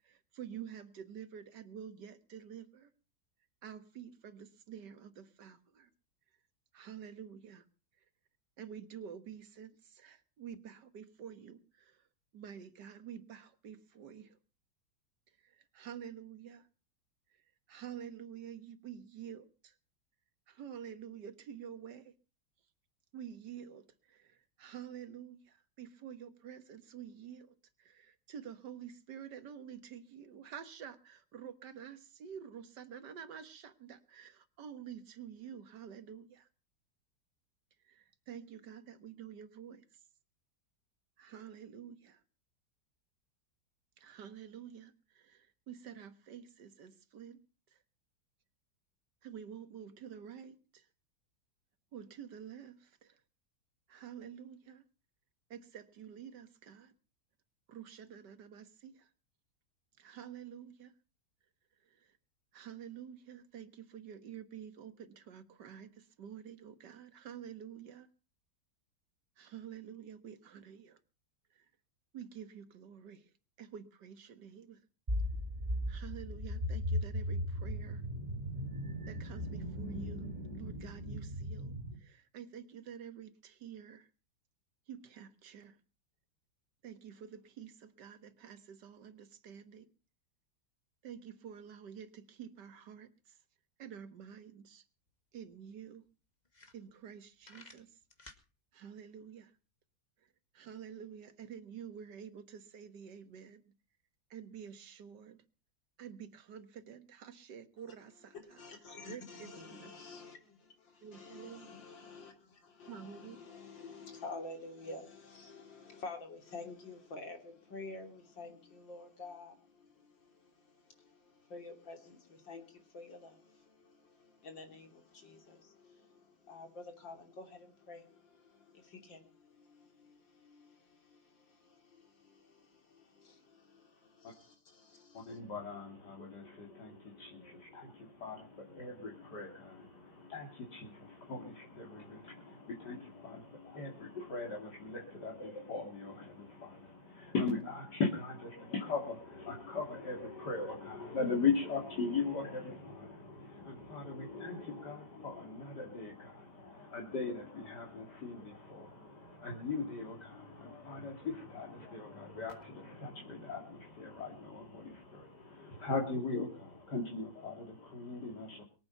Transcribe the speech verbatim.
For you have delivered and will yet deliver our feet from the snare of the fowler. Hallelujah. And we do obeisance. We bow before you, mighty God. We bow before you. Hallelujah. Hallelujah. We yield. Hallelujah. To your way. We yield. Hallelujah. Before your presence, we yield to the Holy Spirit and only to you. Hasha rokanasi rosananamashanda. Only to you. Hallelujah. Thank you, God, that we know your voice. Hallelujah. Hallelujah. We set our faces as flint, and we won't move to the right or to the left. Hallelujah. Except you lead us, God. Rushananamasia. Hallelujah. Hallelujah. Thank you for your ear being open to our cry this morning, oh God. Hallelujah. Hallelujah. We honor you. We give you glory and we praise your name. Hallelujah. I thank you that every prayer that comes before you, Lord God, you seal. I thank you that every tear you capture. Thank you for the peace of God that passes all understanding. Thank you for allowing it to keep our hearts and our minds in you, in Christ Jesus. Hallelujah. Hallelujah. And in you, we're able to say the amen and be assured and be confident. Hashe kurasata. Reshesana. Hallelujah. Hallelujah. Hallelujah. Father, we thank you for every prayer. We thank you, Lord God, for your presence. We thank you for your love. In the name of Jesus. Uh, Brother Colin, go ahead and pray if you can. Morning, but um, I would just say thank you, Jesus. Thank you, Father, for every prayer, God. Thank you, Jesus. Holy Spirit, we thank you, Father, for every prayer that was lifted up before me, oh Heavenly Father. And we ask you, God, just to cover, uh, cover every prayer, oh God. Let it reach up to you, oh Heavenly Father. And Father, we thank you, God, for another day, God. A day that we haven't seen before. A new day, oh God. And Father, as we start this day, oh God, we ask you to saturate the atmosphere right now, oh Holy Spirit. Have your way, oh God. Continue, oh Father, to create in us,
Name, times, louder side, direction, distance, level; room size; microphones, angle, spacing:
voice 1, 0.1-2.9 3.6-5.9 6.7-7.6 8.6-11.6 12.3-14.3 15.7-16.6 17.7-19.5 20.6-22.0 23.1-23.8 24.1-24.2 24.6-25.4 25.8-27.5 27.9-36.4 38.3-39.8 41.2-42.2 44.0-44.9 45.3-45.4 45.7-47.4 49.2-50.6 51.9-52.8 53.9-54.8 55.5-56.9 57.7-58.9 60.0-60.9 62.5-65.9 66.2-68.1 69.4-71.0 72.1-73.2 73.6-74.8 75.9-78.0 79.1-80.2 80.6-81.8 82.0-84.0 84.9-85.7 86.8-89.8 91.0-93.1 93.8-94.8 95.3-96.0 96.7-97.9 98.7-99.5 100.6-103.6 104.3-105.4 106.0-108.6 109.1-109.9 111.0-111.7 112.9-113.4, right 8 dB, 70° right, 2.0 m, -48 dB
sound 1, 75.1-82.0, equal, 25° right, 2.0 m, -37 dB
sound 2, 95.1-95.2 95.5-95.6 96.1-96.2 96.4-97.1 97.4-98.4, left 2 dB, 25° left, 2.0 m, -55 dB
voice 2, 107.8-135.4, left 3 dB, 90° left, 3.6 m, -50 dB
voice 3, 135.1-168.6, left 4 dB, 65° left, 3.2 m, -39 dB
23.0 x 8.7 x 5.7 m
omnidirectional pair, 2.0 m